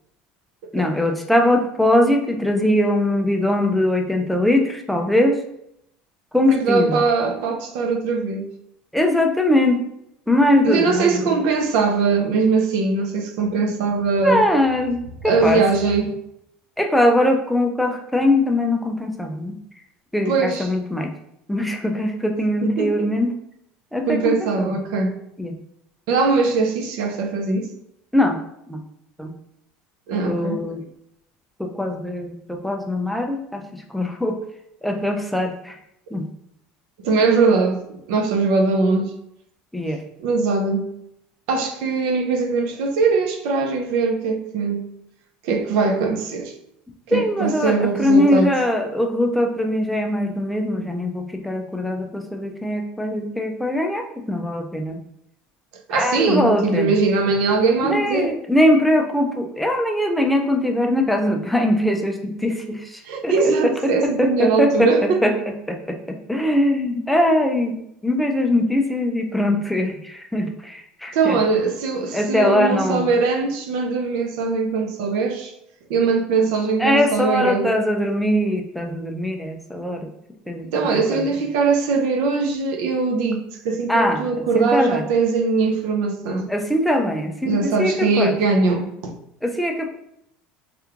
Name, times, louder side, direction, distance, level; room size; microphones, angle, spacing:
voice 1, 0.7-5.4 6.3-7.0 8.9-9.8 10.3-11.2 14.2-15.6 16.8-19.5 20.1-21.1 21.5-23.3 23.9-24.8 25.4-25.6 28.1-28.4 28.7-28.8 29.2-29.3 30.3-30.8 31.6-33.6 33.9-34.3 34.8-35.7 36.1-36.2 39.7-40.0 47.1-55.0 55.9-56.9 57.8-63.3 64.2-64.9 65.2-65.3 65.7-66.0 66.3-67.8 68.0-71.4 72.1-73.1 76.8-80.1 80.5-81.0 83.9-84.2 84.5-85.0 86.5-87.9 88.2-88.4 89.4-89.9, left 1 dB, ahead, 0.3 m, -21 dB
voice 2, 6.5-8.5 10.6-14.5 15.2-16.1 20.3-20.7 22.6-23.1 24.1-25.2 26.1-27.7 30.1-30.6 37.0-39.1 40.2-40.9 41.5-44.9 45.4-46.5 47.1-48.5 55.9-58.4 63.1-65.2 71.1-75.5 75.9-77.7 80.7-86.5 87.4-89.2, right 4 dB, 70° right, 0.5 m, -21 dB
3.3 x 3.0 x 2.4 m
cardioid pair, 170°, 3 cm